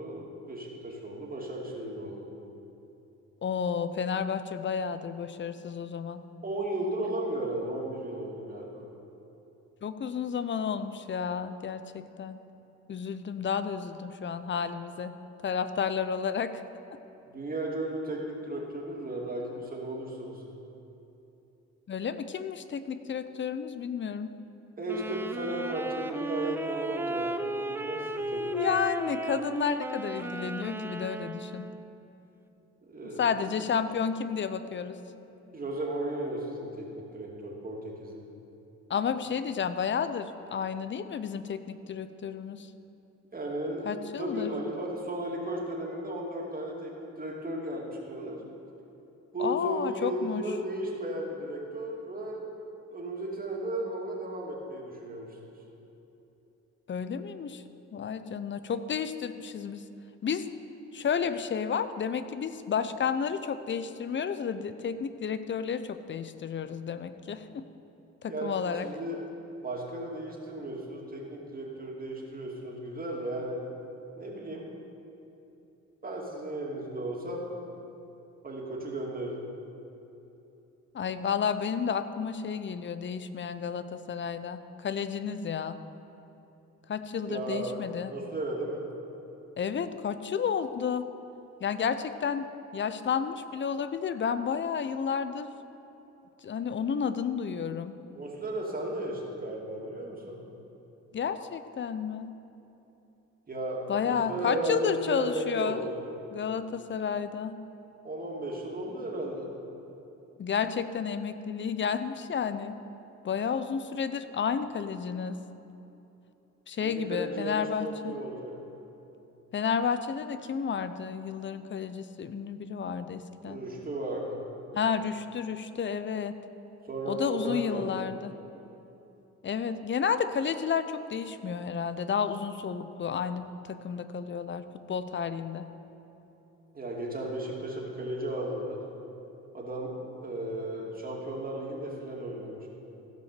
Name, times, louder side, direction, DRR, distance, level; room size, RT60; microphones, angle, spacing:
voice 1, 0.0-2.2 6.4-8.8 17.3-18.2 18.4-20.4 24.8-28.5 32.9-33.3 35.5-38.2 43.3-48.4 49.3-52.5 52.9-55.3 68.3-68.6 68.8-69.2 69.6-73.6 74.2-74.6 76.0-77.5 78.4-79.4 87.3-88.8 98.1-100.4 103.5-106.0 108.0-109.5 116.8-118.5 123.5-124.4 126.9-128.1 136.7-138.8 139.5-142.7, right 1 dB, 30° right, -2 dB, 2.4 m, -35 dB
voice 2, 3.4-6.3 9.8-12.4 12.9-15.1 15.4-16.5 21.9-24.3 28.4-31.7 33.0-35.0 38.9-42.7 43.9-44.5 49.4-50.4 56.9-57.6 57.9-59.8 60.2-60.5 60.9-67.6 68.2-68.9 80.9-85.8 86.9-88.1 89.6-91.1 91.6-92.5 92.7-95.5 96.4-97.9 101.1-102.3 103.9-105.8 106.3-107.5 110.4-112.8 113.2-115.4 116.7-118.1 119.5-123.6 124.7-126.4 127.1-128.3 129.4-135.7, left 7 dB, 40° left, 12 dB, 0.6 m, -31 dB
Wind instrument woodwind instrument, 24.9-32.0, right 2 dB, 10° right, 0.4 m, -35 dB
16.0 x 5.3 x 6.7 m, 3.0 s
cardioid pair, 90°, 30 cm